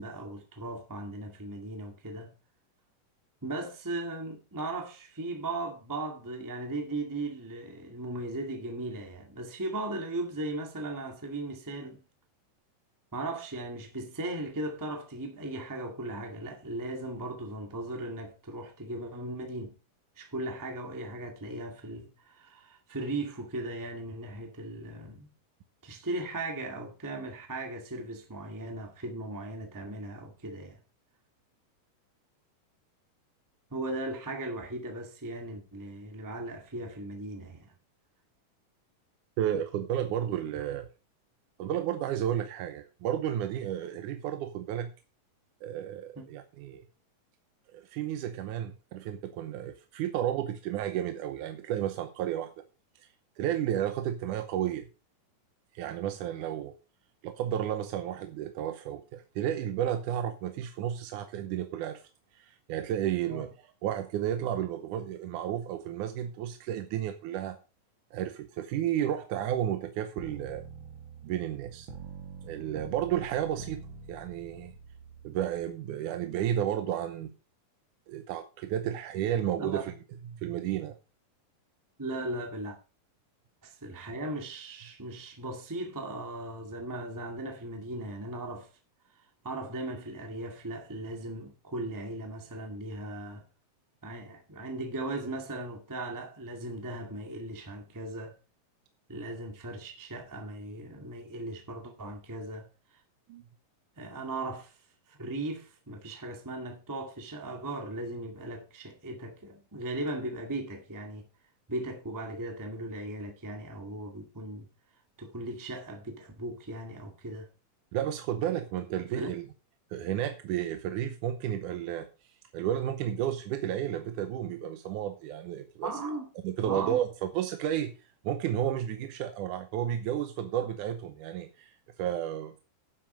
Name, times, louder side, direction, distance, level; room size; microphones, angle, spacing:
voice 1, 0.0-2.3 3.4-12.0 13.1-19.7 20.2-25.3 25.8-30.8 33.7-37.7 46.1-46.2 63.3-63.5 79.5-79.8 82.0-82.8 83.6-88.7 89.4-93.4 94.0-98.3 99.1-102.7 104.0-104.7 105.1-111.2 111.7-114.7 115.2-117.5 119.1-119.3 125.8-126.3 126.6-127.0, right 2 dB, 10° right, 1.3 m, -37 dB
voice 2, 39.4-40.9 41.6-44.9 45.6-46.8 47.7-52.5 53.0-53.1 53.4-54.9 55.7-56.7 57.2-62.0 62.3-67.6 68.1-70.6 71.2-71.9 72.4-73.8 74.1-74.8 75.2-77.3 78.1-79.9 80.3-81.0 103.3-103.4 117.9-119.4 119.9-122.1 122.5-125.9 126.4-127.9 128.2-132.6, right 10 dB, 75° right, 2.2 m, -32 dB
sound 1, 70.2-75.7, right 5 dB, 50° right, 1.6 m, -46 dB
11.0 x 7.6 x 5.1 m
omnidirectional pair, 3.9 m